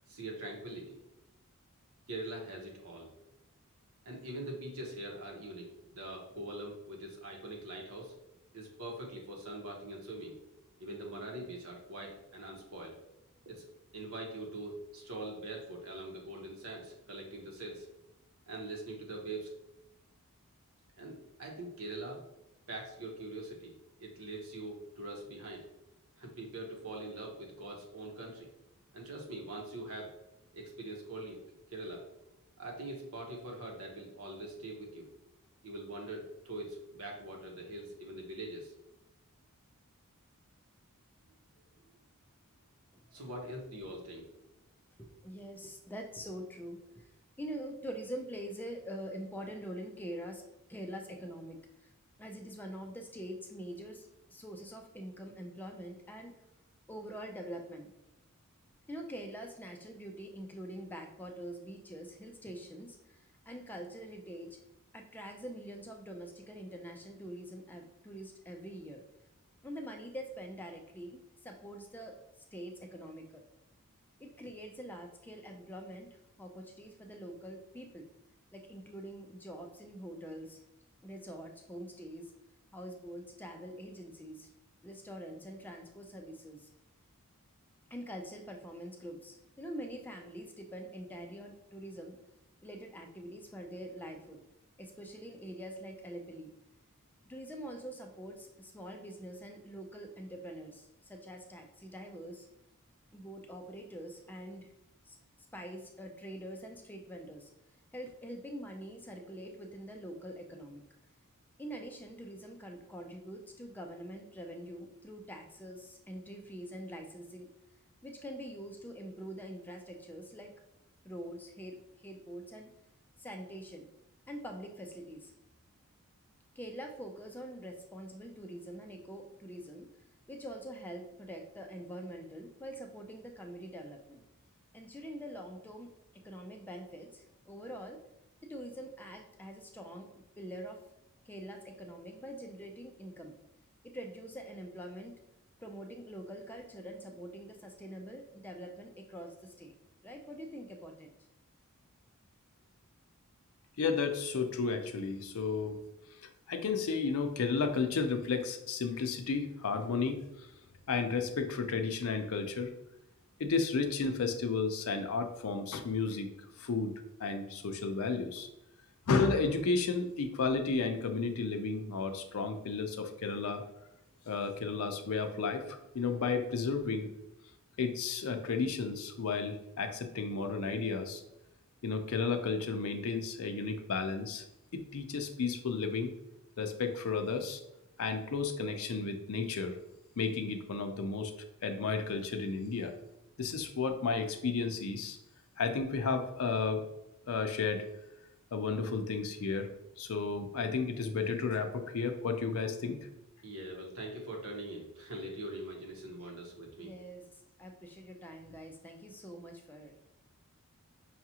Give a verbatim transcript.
See a tranquility. Kerala has it all. And even the beaches here are unique. The Kovalam, with its iconic lighthouse, is perfectly for sunbathing and swimming. Even the Maradi beach are quiet and unspoiled. It's invite you to stroll barefoot along the golden sands, collecting the silts and listening to the waves. And I think Kerala packs your curiosity. It leaves you to rush behind and prepare to fall in love with God's own country. And trust me, once you have experienced Koli, Kerala, I think it's party for her that will always stay with you. You will wander through its backwater, the hills, even the villages. So what else do you all think? Yes, that's so true. You know, tourism plays a uh, important role in Kerala's, Kerala's economic, as it is one of the state's major s- sources of income, employment, and overall development. You know, Kerala's natural beauty, including backwaters, beaches, hill stations, and cultural heritage, attracts the millions of domestic and international tourism ev- tourists every year. And the money they spend directly supports the state's economic. It creates a large scale employment opportunities for the local people, like including jobs in hotels, resorts, homestays, houseboats, travel agencies, restaurants, and transport services, and cultural performance groups. You know, many families depend entirely on tourism related activities for their livelihood, especially in areas like Alepali. Tourism also supports small business and local entrepreneurs such as taxi drivers, boat operators, and s- spice uh, traders and street vendors, help, helping money circulate within the local economic. In addition, tourism con- contributes to government revenue through taxes, entry fees, and licensing, which can be used to improve the infrastructures like roads, air- airports, and sanitation and public facilities. Kerala focus on responsible tourism and eco-tourism, which also help protect the environmental while supporting the community development. Ensuring the long-term economic benefits, overall, the tourism act as a strong pillar of Kerala's economic by generating income. It reduces unemployment, promoting local culture and supporting the sustainable development across the state. Right? What do you think about it? Yeah, that's so true actually. So I can say, you know, Kerala culture reflects simplicity, harmony, and respect for tradition and culture. It is rich in festivals and art forms, music, food, and social values. You know, the education, equality, and community living are strong pillars of Kerala, uh, Kerala's way of life. You know, by preserving its uh, traditions while accepting modern ideas, you know, Kerala culture maintains a unique balance. It teaches peaceful living, respect for others, and close connection with nature, making it one of the most admired culture in India. This is what my experience is. I think we have uh, uh, shared uh, wonderful things here. So I think it is better to wrap up here. What you guys think? Yeah, well, thank you for turning in and let your imagination wanders with me. Yes, I appreciate your time, guys. Thank you so much for it.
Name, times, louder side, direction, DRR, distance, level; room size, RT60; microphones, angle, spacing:
voice 1, 0.1-1.0 2.1-3.1 4.0-8.1 8.5-10.4 10.8-13.0 13.4-13.6 13.9-17.9 18.5-19.5 21.0-22.2 22.7-25.7 26.2-28.5 28.9-30.1 30.5-31.4 31.7-32.0 32.6-35.1 35.6-38.7 43.1-44.3 203.4-206.9, right 1 dB, 70° right, 0 dB, 1.0 m, -43 dB
voice 2, 45.0-47.1 47.4-50.4 50.7-51.9 52.2-56.3 56.9-57.9 58.9-64.6 64.9-69.0 69.6-73.4 74.2-78.1 78.5-80.6 81.0-82.3 82.7-84.5 84.8-86.7 87.9-92.2 92.6-94.4 94.8-96.5 97.3-102.5 103.1-104.7 105.0-105.2 105.5-107.5 107.9-110.8 111.6-117.5 118.0-120.5 121.0-122.7 123.2-123.9 124.3-125.3 126.6-129.9 130.3-134.2 134.7-138.0 138.4-140.1 140.4-140.8 141.3-143.4 143.8-145.2 145.6-149.7 150.0-151.3 206.8-209.9, equal, 10° left, 3 dB, 0.3 m, -45 dB
voice 3, 153.8-155.8 156.2-160.5 160.9-162.7 163.4-166.3 166.6-166.9 167.2-168.5 169.1-173.6 174.3-177.1 177.8-181.2 181.8-184.4 184.7-186.1 186.6-187.6 188.0-189.8 190.2-191.3 191.6-192.9 193.4-195.2 195.6-196.8 197.3-197.8 198.5-199.7 200.0-203.1, left 4 dB, 70° left, 7 dB, 0.5 m, -32 dB
5.6 x 2.4 x 2.8 m, 0.88 s
head